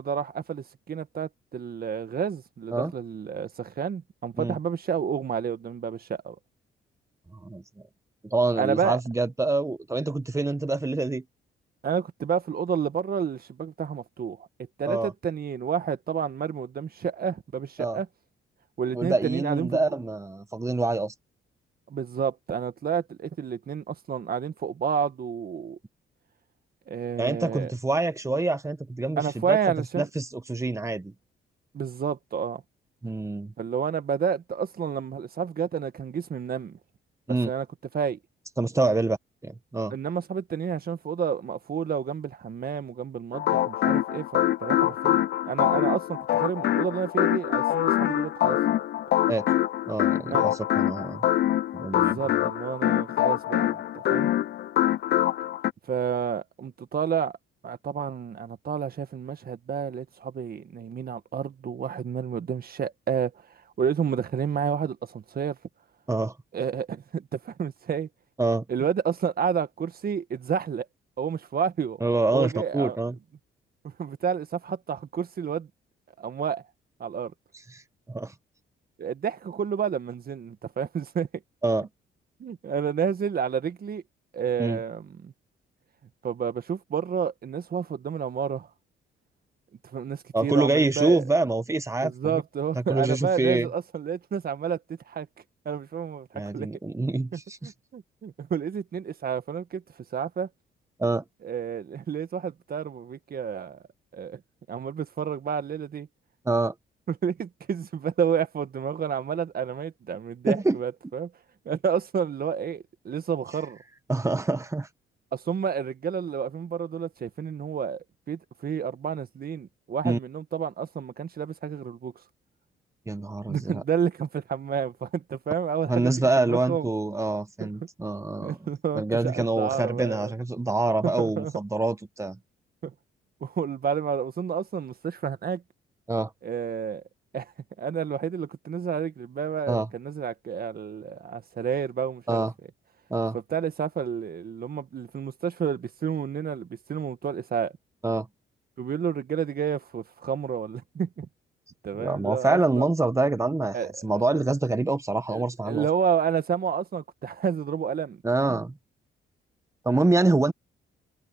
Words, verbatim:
ده راح قفل السكينة بتاعت الغاز اللي اه. داخل السخان، قام فاتح امم. باب الشقة وأغمى عليه قدام باب الشقة بقى. طبعا أنا بقى الاسعاف جت بقى و... طب انت كنت فين انت بقى في الليله دي؟ أنا كنت بقى في الأوضة اللي بره اللي الشباك بتاعها مفتوح. التلاتة اه. التانيين واحد طبعا مرمي قدام الشقة باب اه. الشقة، والاتنين التانيين قاعدين والباقيين في بقى ما فاقدين الوعي اصلا. بالظبط. أنا طلعت لقيت الاتنين أصلا قاعدين فوق بعض و يعني انت كنت آه... في وعيك شويه عشان انت كنت جنب أنا في الشباك وعي فانت علشان بتتنفس اكسجين عادي. بالظبط اه. امم. فاللي هو انا بدأت اصلا لما الاسعاف جت انا كان جسمي منمل، بس امم. انا كنت فايق. انت مستوعب ايه اللي بقى يعني اه. انما اصحابي التانيين عشان في اوضه مقفوله وجنب الحمام وجنب المطبخ ومش عارف ايه، فالتلاته عارفين. انا انا اصلا كنت خارج من الاوضه اللي انا فيها دي على اساس ان اصحابي دول خلاص مات. اه يعني ماتوا. خلاص احنا. بالظبط اللي هو انا خلاص بقى انت فاهم. فقمت طالع. طبعا انا طالع شايف المشهد بقى، لقيت صحابي نايمين على الارض وواحد مرمي قدام الشقه، ولقيتهم مدخلين معايا واحد الاسانسير. اه. انت فاهم ازاي؟ اه. الواد اصلا قاعد على الكرسي اتزحلق، هو مش في وعيه. هو اه هو مش جاي موجود اه. بتاع الاسعاف حطه على الكرسي، الواد قام واقع على الارض. اه. الضحك كله بقى لما نزلنا، انت فاهم ازاي؟ اه. انا نازل على رجلي. امم. آم، فبشوف بره الناس واقفه قدام العماره، انت فاهم، ناس اه كتير كله جاي وعمالين يشوف بقى. بقى، ما هو في اسعاف فاهم. بالظبط هو احنا كله انا يشوف بقى في نازل ايه. اصلا لقيت ناس عماله بتضحك، انا مش فاهم هم بيضحكوا يعني. ليه. ولقيت اتنين اسعاف، انا ركبت في اسعاف. اه. آه، لقيت واحد بتاع روبوبيكيا آه، عمال بيتفرج بقى على الليلة دي. اه. لقيت كيس زبالة وقع في دماغه، انا عمال أت- انا ميت من الضحك بقى، أنت فاهم. انا اصلا اللي هو ايه لسه بخرج. اصل هما الرجاله اللي واقفين بره دولت شايفين ان هو في في اربعه نازلين، واحد مم. منهم طبعا اصلا ما كانش لابس حاجه غير البوكس. يا نهار ازرق. ده اللي كان في الحمام، فانت فاهم اول حاجه الناس بتيجي في بقى اللي هو دماغهم. انتوا اه فهمت اه اه. اللي هو انتوا الرجاله دي شقة كانوا دعارة خاربينها بقى. عشان كده دعارة بقى ومخدرات وبتاع. وبعد ما وصلنا اصلا المستشفى هناك، اه. آه، انا الوحيد اللي كنت نازل على رجلي، الباقي بقى اه. كان نازل على الك- على ال- على السراير بقى ومش اه. عارف ايه. اه. فبتاع الاسعاف اللي اللي هم اللي في المستشفى اللي بيستلموا مننا، اللي بيستلموا بتوع الاسعاف، اه. وبيقول له الرجاله دي جايه في في خمره ولا انت لا فاهم ما اللي هو هو فعلا اصلا. المنظر ده يا جدعان ما يحس، آه، موضوع الغاز ده غريب قوي بصراحه، انا اول مره اسمع عنه اللي اصلا. هو انا سامعه اصلا كنت عايز اضربه قلم، انت فاهم. اه. فالمهم يعني هو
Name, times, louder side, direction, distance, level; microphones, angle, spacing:
voice 1, 0.0-6.4 8.6-9.0 11.8-14.5 14.8-18.1 18.8-19.8 21.9-25.8 26.9-27.7 29.2-30.1 31.7-32.6 33.6-36.8 37.5-37.7 37.9-38.2 39.9-48.6 50.2-50.4 51.9-54.3 55.8-57.3 57.6-63.3 63.8-65.6 66.5-68.1 68.7-70.9 71.2-72.0 72.3-73.0 73.8-75.7 76.2-76.6 77.0-77.3 79.0-81.3 82.4-84.0 84.3-85.3 86.2-88.7 89.9-91.2 92.0-95.3 95.6-96.7 97.3-99.8 100.1-100.5 101.4-103.8 104.1-104.4 104.7-106.1 107.1-111.3 111.6-113.8 115.3-122.1 123.5-126.9 127.6-127.7 128.4-130.3 131.0-131.5 132.8-132.9 133.4-135.6 136.4-137.0 137.3-137.5 137.8-142.4 143.3-147.7 148.8-151.3 151.8-152.9 153.7-153.9 154.3-154.4 155.3-158.2 158.4-158.6, right 7 dB, 50° right, 1.7 m, -30 dB
voice 2, 8.2-11.2 14.9-15.1 17.8-18.0 18.9-21.1 27.2-29.6 30.0-31.1 33.0-33.5 37.3-37.5 38.6-39.2 39.4-39.9 49.3-49.5 49.9-51.3 51.7-52.2 66.1-66.3 68.4-68.6 72.0-73.2 77.7-77.8 78.1-78.3 81.6-81.9 84.6-84.8 90.3-92.4 92.9-93.7 96.3-97.7 101.0-101.2 106.4-106.7 110.5-110.8 114.1-114.9 120.0-120.2 123.1-123.8 125.9-128.6 128.9-132.4 136.1-136.3 139.7-139.9 142.3-142.5 143.1-143.4 148.0-148.3 151.9-153.8 154.0-155.9 158.2-158.7 159.8-160.5, right 2 dB, 15° right, 1.3 m, -26 dB
sound 1, 43.3-55.7, left 12 dB, 55° left, 0.4 m, -24 dB
cardioid pair, 90°, 20 cm